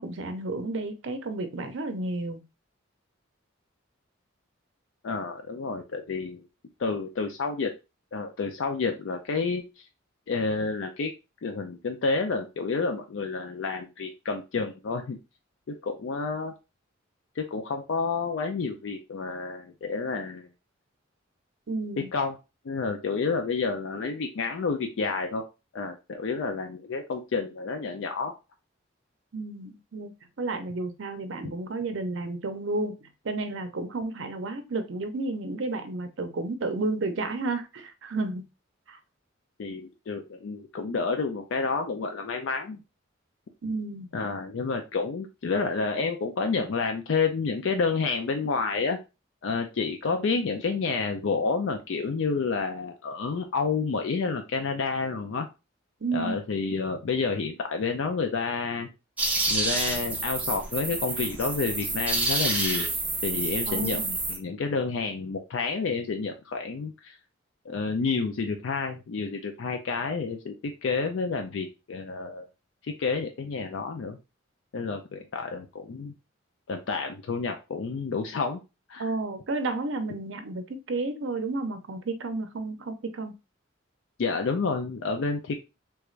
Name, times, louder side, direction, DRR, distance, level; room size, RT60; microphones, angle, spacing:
voice 1, 0.0-2.4 21.7-22.1 29.3-38.5 38.9-39.0 43.6-44.1 56.0-56.4 63.7-64.2 79.0-83.3, right 3 dB, 65° right, 9 dB, 0.5 m, -32 dB
voice 2, 5.0-6.4 6.8-7.7 8.1-9.6 10.3-11.1 11.4-15.2 15.7-16.5 17.4-20.5 22.1-22.4 22.6-25.4 25.7-28.3 31.4-31.5 39.6-42.8 44.1-49.0 49.4-55.5 56.1-58.9 59.5-62.9 63.2-64.0 64.3-67.2 67.7-72.5 72.8-74.2 74.7-76.1 76.7-78.6 78.9-79.1 84.2-85.6, left 4 dB, 65° left, 5 dB, 0.4 m, -29 dB
sound 1, 59.2-64.4, right 2 dB, 10° right, 0.5 m, -28 dB
3.4 x 3.1 x 2.4 m, 0.27 s
head